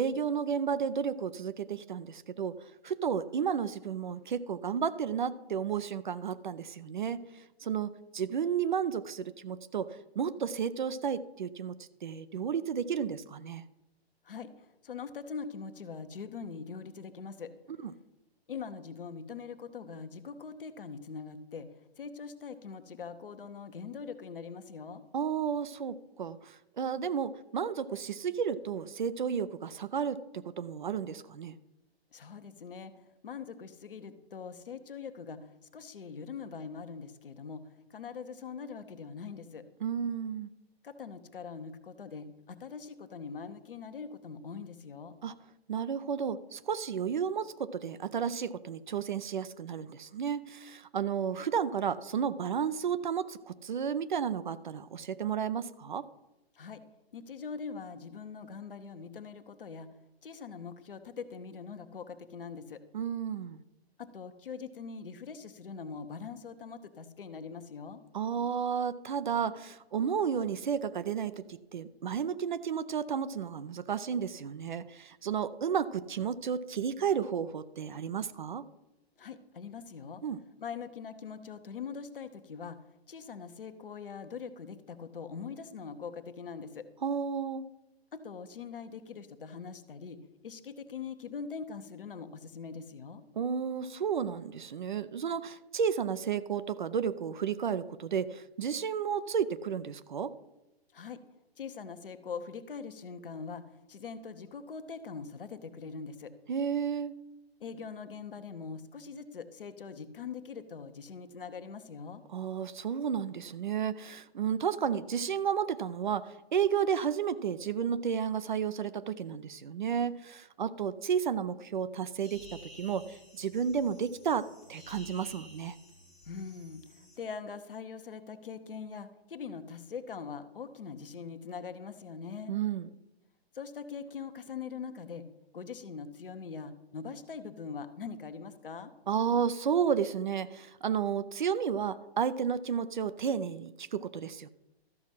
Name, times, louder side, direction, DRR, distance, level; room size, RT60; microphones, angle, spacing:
voice 1, 0.0-2.6 2.8-7.2 7.6-13.6 17.8-17.9 25.1-31.6 39.8-40.5 45.2-45.3 45.7-56.1 62.9-63.6 68.1-78.6 80.2-80.4 87.0-87.6 93.4-100.3 106.5-107.1 112.3-123.1 123.3-125.8 132.5-132.9 139.1-144.5, right 7 dB, 50° right, 14 dB, 0.5 m, -32 dB
voice 2, 14.2-17.5 18.5-21.7 22.0-25.0 32.1-39.6 40.8-45.1 56.5-56.8 57.1-59.9 60.2-62.8 64.0-68.0 79.2-80.2 80.6-82.8 83.1-86.9 88.1-90.2 90.4-93.2 100.9-101.2 101.6-106.3 107.6-112.2 126.3-126.8 127.2-132.5 133.5-135.2 135.5-138.9, left 5 dB, 55° left, 10 dB, 1.0 m, -42 dB
sound 1, 122.2-127.2, left 1 dB, ahead, 0.3 m, -53 dB
13.0 x 6.0 x 5.7 m, 0.96 s
figure-of-eight pair, 125°, 32 cm